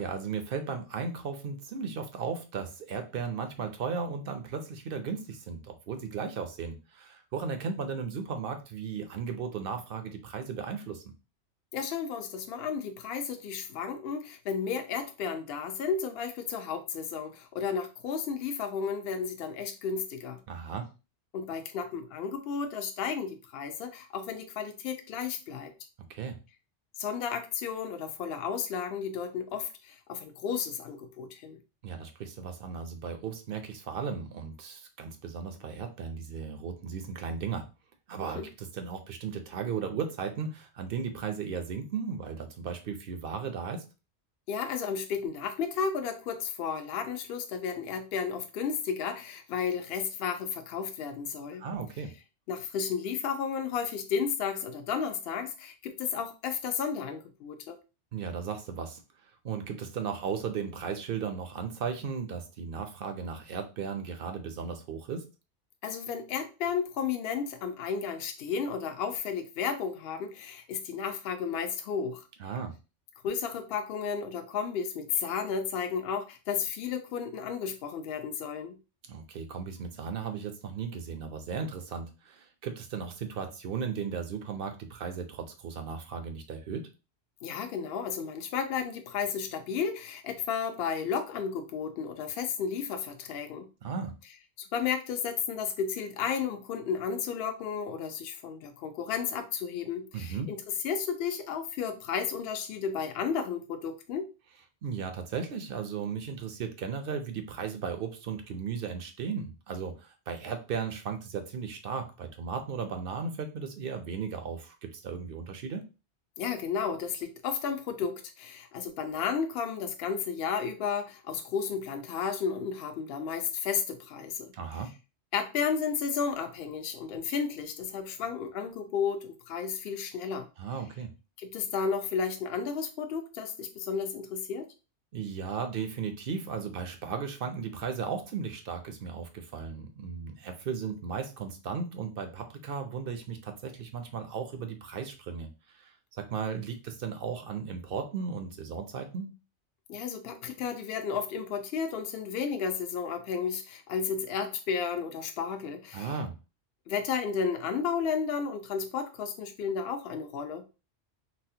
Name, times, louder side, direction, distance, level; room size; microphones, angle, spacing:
voice 1, 0.0-11.0 20.5-20.9 26.1-26.4 31.8-37.7 38.1-43.8 51.6-52.1 58.1-65.3 72.4-72.7 79.1-86.9 93.8-94.1 100.1-100.5 104.8-115.8 124.5-124.9 130.6-131.1 135.1-149.3 155.9-156.3, right 6 dB, 60° right, 0.6 m, -36 dB
voice 2, 11.7-20.4 21.3-25.7 27.0-31.6 38.4-38.5 44.5-51.7 52.5-57.8 65.8-72.2 73.2-78.8 87.4-93.7 94.7-104.3 116.4-124.5 125.3-130.5 131.4-134.7 149.9-156.1 156.9-160.7, left 6 dB, 65° left, 0.7 m, -33 dB
4.1 x 2.0 x 2.7 m
omnidirectional pair, 1.2 m